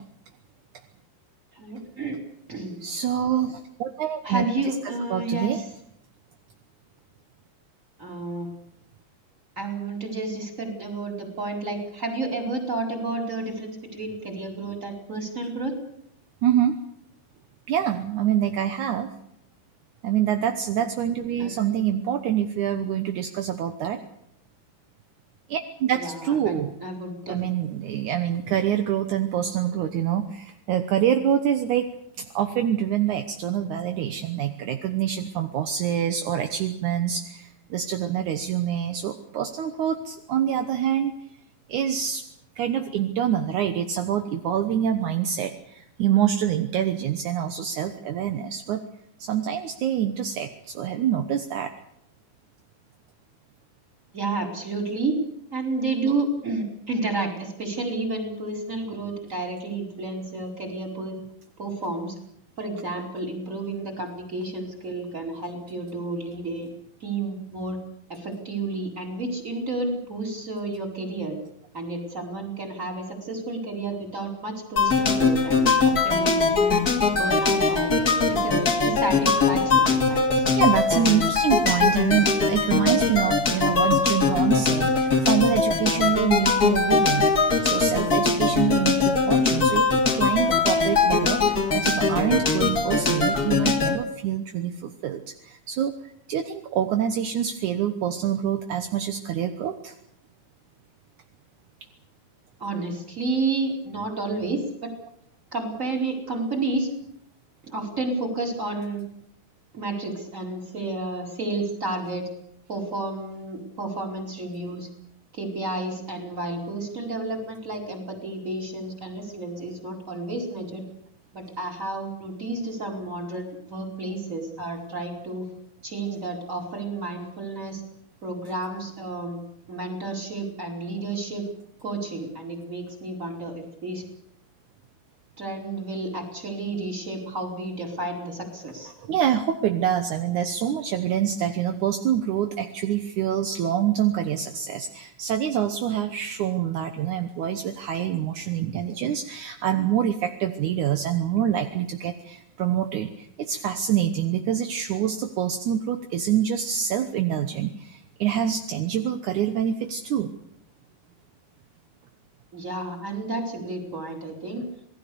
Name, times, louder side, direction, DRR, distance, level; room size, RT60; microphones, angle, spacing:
voice 1, 1.5-2.2 2.5-2.8 4.2-5.6 8.0-8.5 9.6-15.8 21.4-21.8 25.9-27.4 54.1-55.2 55.5-61.1 61.6-62.1 62.6-66.7 67.0-67.8 68.1-71.4 71.7-76.7 77.1-78.0 78.2-80.4 102.6-104.9 105.5-106.9 107.7-109.0 109.7-112.3 112.7-114.9 115.3-120.8 121.3-125.5 125.8-127.8 128.2-129.4 129.7-131.5 131.8-134.0 135.4-138.9 162.5-164.6, right 2 dB, 20° right, 2 dB, 4.7 m, -31 dB
voice 2, 2.8-4.5 5.1-5.6 16.4-16.8 17.7-19.1 20.0-24.0 25.5-26.7 27.3-31.9 32.2-41.1 41.7-42.2 42.6-48.8 49.2-51.7 80.6-95.9 96.3-100.0 138.9-160.3, right 10 dB, 70° right, 8 dB, 1.9 m, -26 dB
sound 1, 74.8-94.0, left 4 dB, 30° left, 1.9 m, -21 dB
27.0 x 19.0 x 6.9 m, 0.71 s
omnidirectional pair, 4.9 m